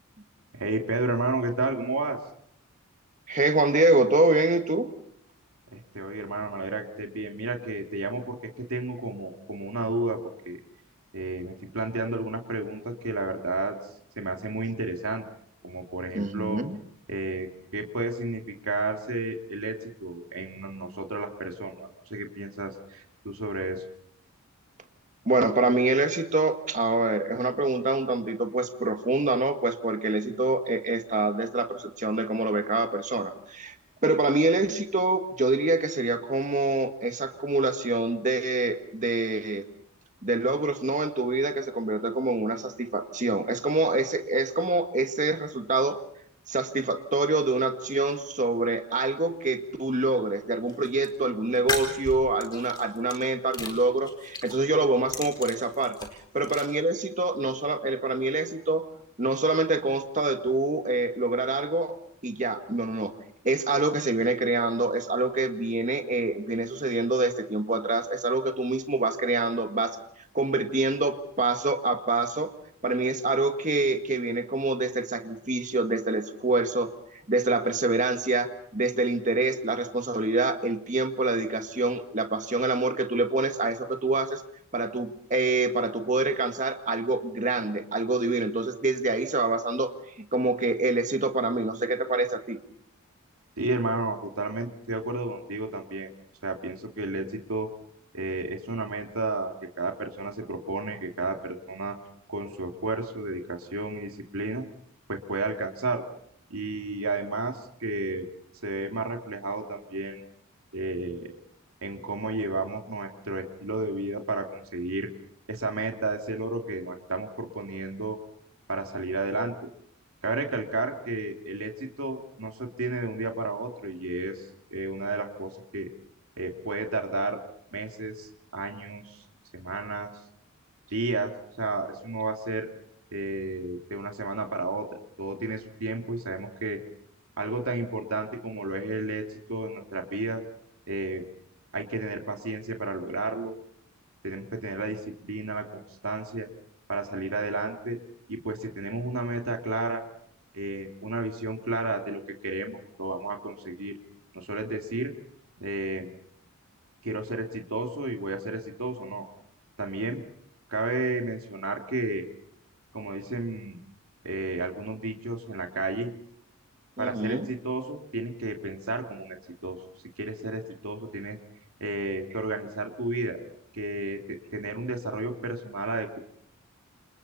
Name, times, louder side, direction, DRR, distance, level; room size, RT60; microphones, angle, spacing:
voice 1, 0.5-2.2 5.7-10.2 10.5-10.6 11.1-13.7 14.2-15.2 15.6-16.6 17.1-23.8 93.6-96.1 96.4-97.7 98.1-101.9 102.3-104.7 105.1-106.0 106.5-108.3 108.6-110.2 110.7-111.3 111.8-115.1 115.5-118.2 118.7-119.7 120.2-124.4 124.7-125.9 126.4-127.4 127.7-129.2 129.5-130.1 130.9-131.3 131.6-132.7 133.1-134.9 135.2-136.8 137.4-140.4 140.9-141.3 141.7-143.6 144.2-146.5 146.9-148.0 148.3-150.0 150.5-153.9 154.3-155.1 155.6-156.1 157.0-159.3 159.8-160.2 160.7-162.2 162.9-163.8 164.2-166.1 167.0-169.4 169.6-169.8 170.2-171.4 171.8-173.4 173.7-176.2, right 2 dB, 75° right, 4 dB, 2.8 m, -32 dB
voice 2, 3.3-4.9 16.1-16.8 25.3-33.7 34.0-39.7 40.2-46.0 46.5-56.1 56.3-58.9 59.2-63.1 63.4-70.0 70.3-72.5 72.8-76.9 77.3-84.4 84.7-92.6 167.0-167.5, right 2 dB, 35° right, 7 dB, 1.8 m, -26 dB
sound 1, 50.7-51.1 51.5-53.2 53.5-54.6 54.9-56.6, left 3 dB, 20° left, 4.4 m, -34 dB
29.0 x 27.5 x 4.3 m, 0.68 s
head